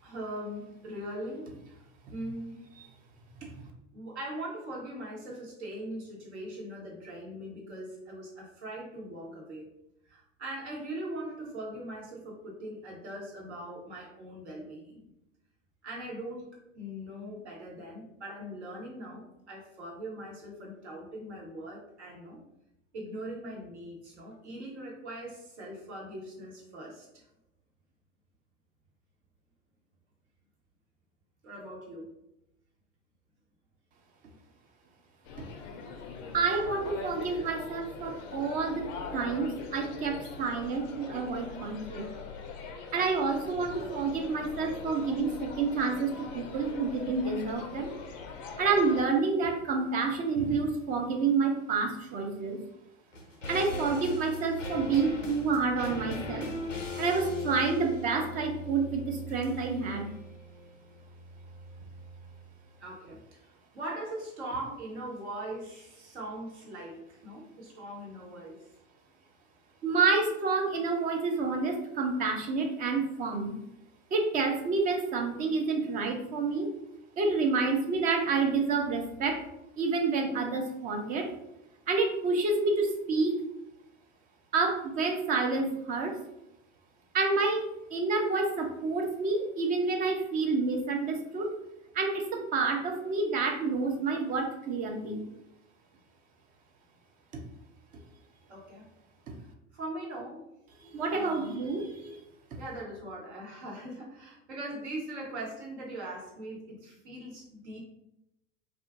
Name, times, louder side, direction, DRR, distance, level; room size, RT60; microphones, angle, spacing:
voice 1, 0.0-1.8 2.1-2.7 3.4-3.5 3.9-9.7 10.1-15.0 15.8-16.5 16.7-22.4 22.9-27.2 31.4-32.1 62.8-68.7 98.5-98.9 99.4-100.4 101.1-101.6 102.6-107.8, right 1 dB, 65° right, -3 dB, 1.2 m, -41 dB
sound 1, 35.2-49.0, left 5 dB, 40° left, 0.5 m, -42 dB
voice 2, 36.3-38.9 39.1-42.0 42.9-47.9 48.6-52.6 53.5-56.5 57.0-60.1 69.8-73.6 74.1-76.7 77.2-79.4 79.8-81.3 81.9-83.4 84.5-86.1 87.1-91.5 91.9-95.2 99.3-99.4 100.8-102.2, right 4 dB, 25° right, 3 dB, 0.5 m, -29 dB
sound 2, 53.1-62.5 62.8-62.9, left 2 dB, 85° left, 0.6 m, -39 dB
2.5 x 2.4 x 3.5 m, 0.85 s
figure-of-eight pair, 85°, 37 cm